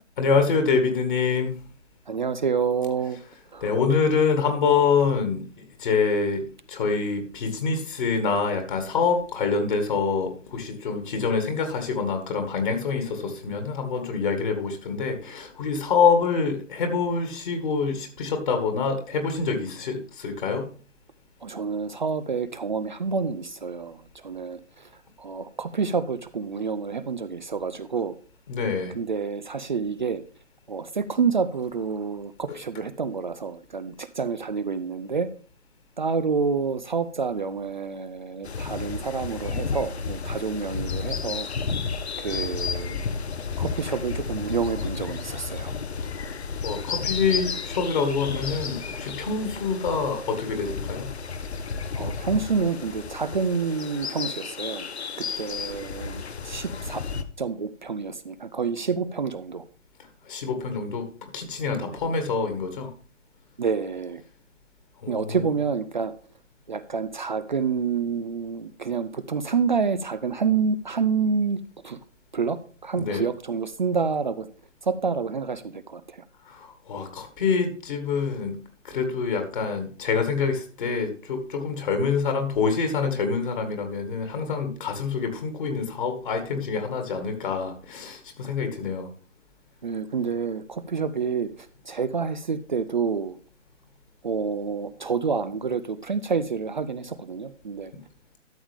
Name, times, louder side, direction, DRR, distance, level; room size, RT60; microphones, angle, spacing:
voice 1, 0.2-1.6 3.6-6.4 6.7-20.7 28.5-29.0 46.0-46.2 46.6-51.1 60.2-61.1 61.3-62.9 65.0-65.5 72.9-73.2 76.4-78.6 78.8-89.1, left 5 dB, 40° left, 6 dB, 1.9 m, -26 dB
voice 2, 2.1-3.2 3.5-3.8 21.4-24.9 25.2-28.1 28.9-30.2 30.7-35.3 36.0-41.5 42.2-43.0 43.6-45.7 51.9-54.9 55.4-57.0 57.4-59.6 61.7-62.0 63.6-64.2 65.1-66.1 66.7-72.0 72.3-74.5 74.8-76.2 89.8-93.4 94.2-97.9, right 5 dB, 40° right, 13 dB, 0.5 m, -28 dB
sound 1, 38.4-57.2, left 5 dB, 55° left, 1.0 m, -32 dB
12.5 x 7.1 x 3.4 m, 0.39 s
figure-of-eight pair, 140°, 38 cm